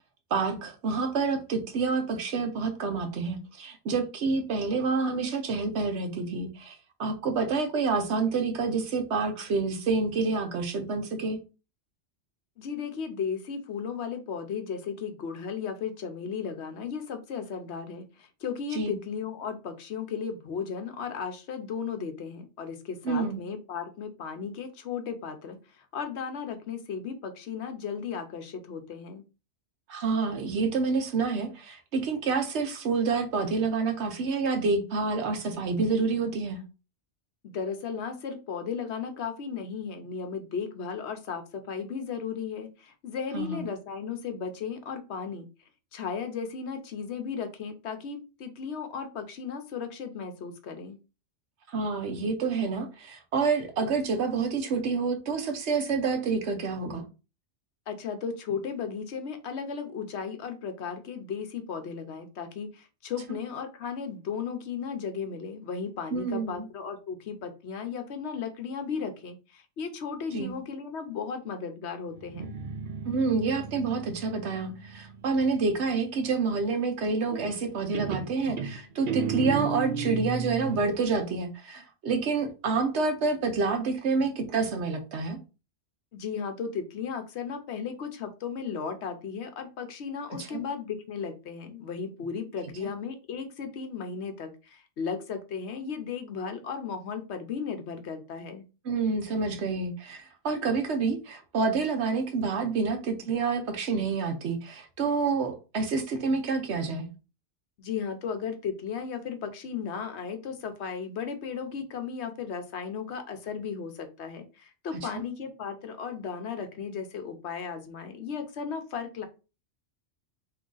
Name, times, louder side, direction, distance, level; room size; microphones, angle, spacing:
voice 1, 0.3-11.4 18.8-19.0 23.0-23.4 29.9-36.6 43.3-43.6 51.7-57.0 66.1-66.7 70.3-70.5 73.1-85.4 90.4-90.6 98.8-107.1, right 4 dB, 70° right, 1.1 m, -28 dB
voice 2, 12.6-29.2 37.5-45.5 45.9-51.0 57.9-72.5 86.1-98.6 107.8-119.3, left 6 dB, 70° left, 1.0 m, -35 dB
Guitar, 72.2-75.8 77.3-77.7 77.9-80.9, right 5 dB, 55° right, 0.7 m, -34 dB
3.6 x 3.1 x 3.8 m
omnidirectional pair, 1.2 m